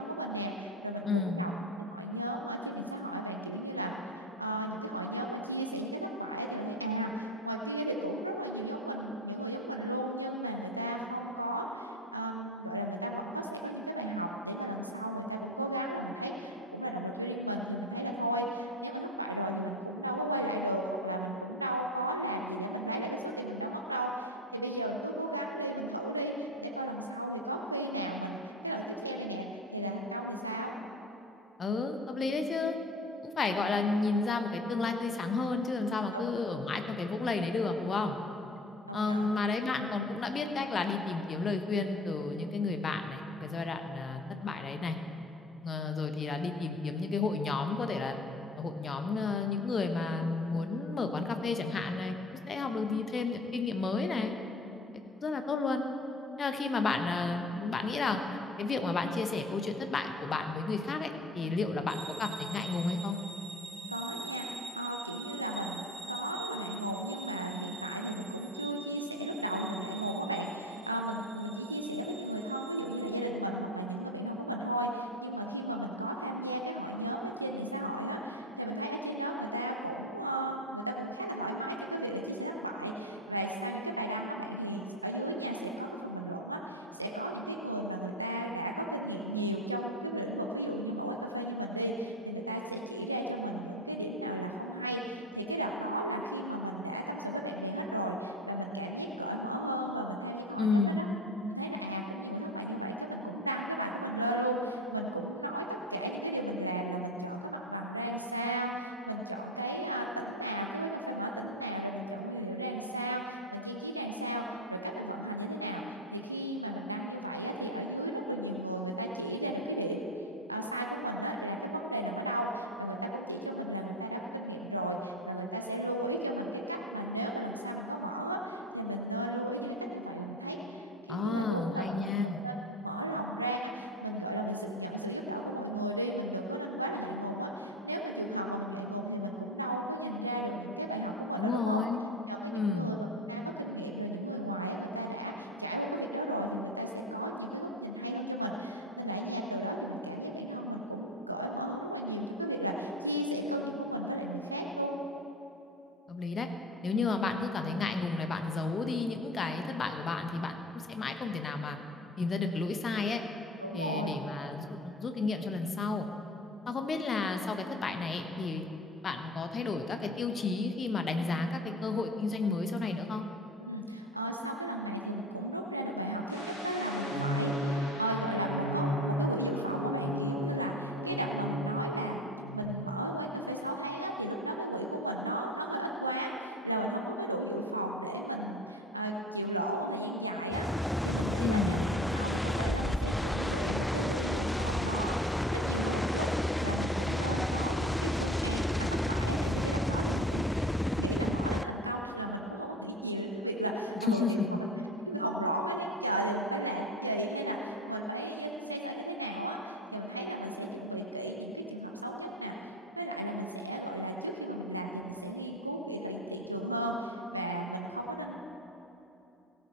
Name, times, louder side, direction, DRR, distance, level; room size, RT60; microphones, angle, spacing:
voice 1, 0.0-1.5 1.9-29.5 29.7-30.7 36.1-36.2 38.9-39.3 63.9-64.5 64.8-101.1 101.5-105.7 105.9-120.0 120.5-131.8 132.4-132.5 132.8-141.8 142.3-154.9 163.6-164.1 173.6-182.2 182.5-191.9 192.1-196.3 196.6-200.7 201.0-204.4 205.1-212.5 213.0-218.4, right 1 dB, 90° right, 4 dB, 0.4 m, -35 dB
voice 2, 1.0-1.5 31.6-32.8 33.2-38.2 38.9-45.0 45.6-48.2 48.6-52.1 52.5-54.3 55.2-55.8 56.4-58.2 58.6-63.2 100.6-101.1 131.1-132.4 141.4-142.0 142.5-142.9 156.1-156.5 156.8-161.8 162.2-163.2 163.7-166.1 166.7-168.6 169.0-173.2 191.4-191.8 204.1-204.6, left 4 dB, 40° left, 6 dB, 1.0 m, -32 dB
sound 1, 61.9-73.1, right 3 dB, 50° right, 2.0 m, -45 dB
sound 2, 176.3-182.0 182.3-182.6, equal, 85° left, 1.6 m, -34 dB
sound 3, 190.5-201.6, left 1 dB, 5° left, 0.3 m, -31 dB
16.5 x 7.9 x 4.2 m, 2.9 s
figure-of-eight pair, 40°, 0 cm